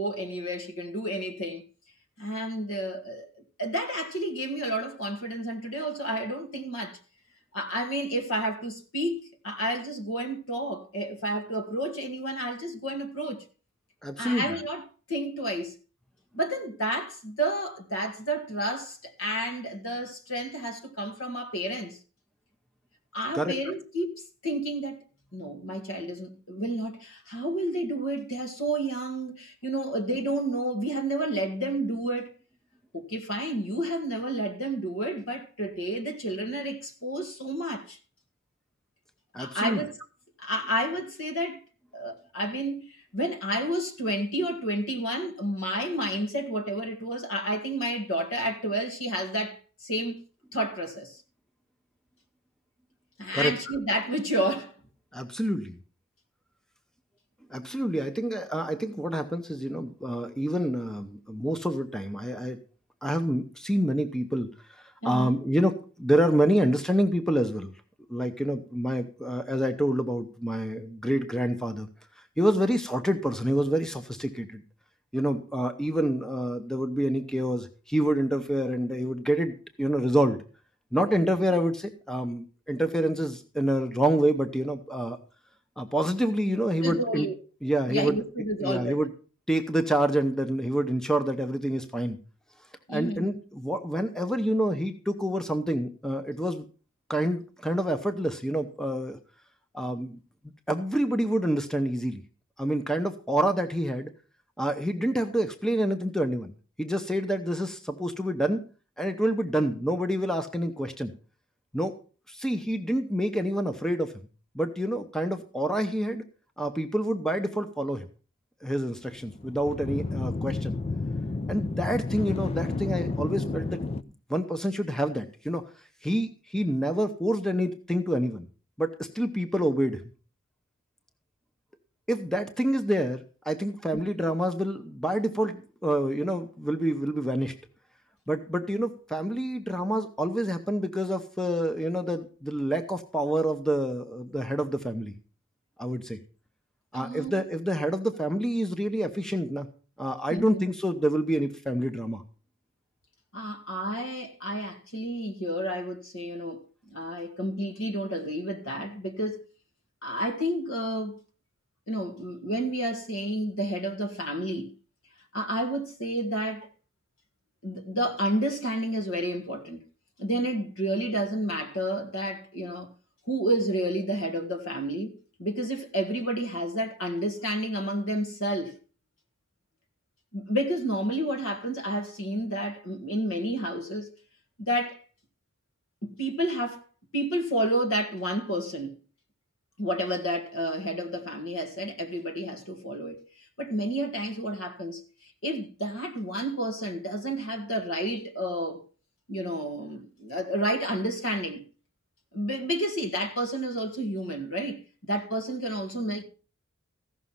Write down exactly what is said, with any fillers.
go anywhere, she can do anything. And uh, that actually gave me a lot of confidence. And today also, I don't think much. I I mean, if I have to speak, I- I'll just go and talk. If I have to approach anyone, I'll just go and approach. I, I will Absolutely. not think twice. But then that's the that's the trust, and the strength has to come from our parents. Our Correct. parents keeps thinking that no, my child isn't will not. How will they do it? They are so young, you know, they don't know, we have never let them do it. Okay, fine, you have never let them do it, but today the children are exposed so much. I would Absolutely. I I would say that uh, I mean, when I was twenty or twenty-one, my mindset, whatever it was, I, I think my daughter at twelve, she has that same thought process, and Correct. she's that mature. Absolutely. Absolutely. I think uh, I think what happens is, you know, uh, even uh, most of the time, I, I I have seen many people. Uh-huh. Um, you know, there are many understanding people as well. Like, you know, my uh, as I told about my great grandfather, he was very sorted person. He was very sophisticated. You know, uh, even uh, there would be any chaos, he would interfere and he would get it, you know, resolved. Not interfere, I would say. Um, interference is in a wrong way, but you know. Uh, uh, positively, you know, he would Resolve in, it. yeah he Yeah, he would used to yeah resolve he it. would take the charge, and then he would ensure that everything is fine. and Mhm. and wha- whenever, you know, he took over something, uh, it was kind kind of effortless, you know. uh, um, Everybody would understand easily. I mean, kind of aura that he had. Uh, he didn't have to explain anything to anyone. He just said that this is supposed to be done, and it will be done. Nobody will ask any question. No, see, he didn't make anyone afraid of him. But you know, kind of aura he had, uh, people would by default follow him, his instructions without any uh, question. And that thing, you know, that thing, I always felt that one person should have that, you know. He he never forced anything to anyone, but still people obeyed him. If that thing is there, I think family dramas will by default, uh, you know, will be will be vanished. But but you know, family dramas always happen because of, uh, you know, the the lack of power of the the head of the family, I would say. Uh, if the if the head of the family is really efficient, na, uh, I don't think Mhm. so there will be any family drama. Uh, I I actually here I would say, you know, I completely don't agree with that, because I think uh, you know, when we are saying the head of the family, I I would say that th- the understanding is very important. Then it really doesn't matter that, you know, who is really the head of the family, because if everybody has that understanding among themselves, because normally what happens, I have seen that in many houses, that people have people follow that one person, whatever that uh, head of the family has said, everybody has to follow it. But many a times what happens, if that one person doesn't have the right uh, you know uh, right understanding, be- because see, that person is also human, right? That person can also make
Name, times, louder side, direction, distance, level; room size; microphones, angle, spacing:
voice 1, 0.0-1.6 2.2-7.0 7.5-13.4 14.2-14.8 15.1-15.8 16.3-22.0 23.1-25.0 25.3-32.3 32.9-38.0 39.4-39.9 40.4-41.6 41.9-50.2 50.5-51.2 53.2-54.8 65.0-65.4 86.8-87.3 87.9-89.0 92.9-93.3 146.9-147.3 150.3-150.6 153.3-159.4 160.0-161.2 161.9-164.7 165.3-166.7 167.6-169.8 170.2-172.9 173.3-178.8 180.3-184.1 184.6-185.0 186.0-186.9 187.1-189.0 189.8-193.3 193.6-198.9 199.3-201.7 202.3-204.8 205.1-206.2, right 1 dB, 65° left, 1.9 m, -30 dB
voice 2, 14.0-14.6 23.3-23.6 39.3-39.8 53.3-53.5 55.1-55.8 57.5-62.6 63.0-64.5 65.0-67.7 68.1-71.9 72.4-74.6 75.1-80.4 80.9-85.2 85.8-87.3 87.6-88.2 88.6-89.1 89.5-92.2 92.9-96.6 97.1-99.2 99.7-100.2 100.7-102.2 102.6-104.1 104.6-106.5 106.8-108.6 109.0-111.1 111.7-111.9 112.3-114.1 114.5-116.2 116.6-118.1 118.6-120.8 121.5-123.9 124.3-125.6 126.0-128.5 128.8-130.0 132.1-137.5 138.3-145.1 145.8-146.2 146.9-149.7 150.0-152.2, right 1 dB, 5° left, 0.8 m, -27 dB
sound 1, 119.0-124.0, left 3 dB, 30° left, 0.4 m, -31 dB
15.0 x 6.3 x 5.6 m
head